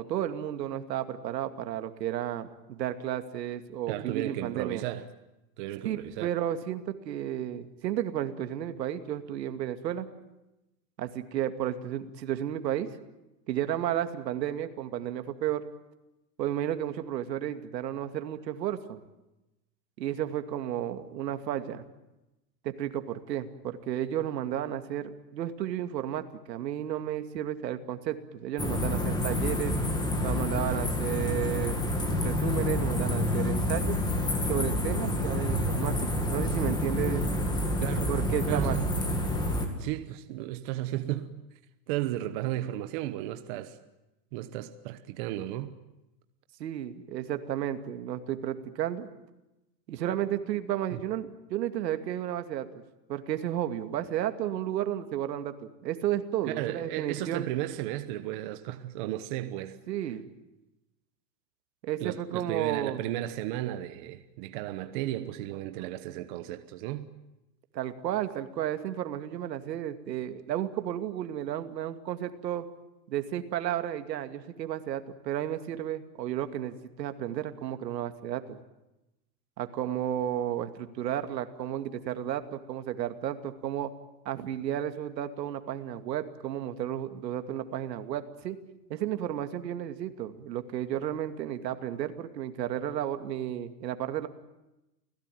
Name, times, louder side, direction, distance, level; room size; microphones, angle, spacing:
voice 1, 0.0-4.8 5.8-10.1 11.0-12.9 13.5-15.6 16.4-19.0 20.0-21.8 22.6-29.8 30.2-31.9 32.2-34.0 34.5-37.2 38.1-38.8 46.6-49.1 49.9-52.8 53.1-57.5 59.9-60.2 61.9-63.0 67.7-72.7 73.1-78.6 79.6-83.9 84.2-88.6 88.9-94.3, right 11 dB, 80° right, 2.5 m, -33 dB
voice 2, 3.9-5.0 5.6-6.3 37.8-38.1 38.5-38.9 39.8-41.3 41.9-43.8 44.3-45.7 50.9-51.0 56.5-59.8 62.0-67.1, right 14 dB, 30° right, 1.1 m, -34 dB
sound 1, 28.6-39.7, left 1 dB, 10° left, 2.2 m, -28 dB
29.5 x 17.5 x 9.3 m
supercardioid pair, 175°, 49 cm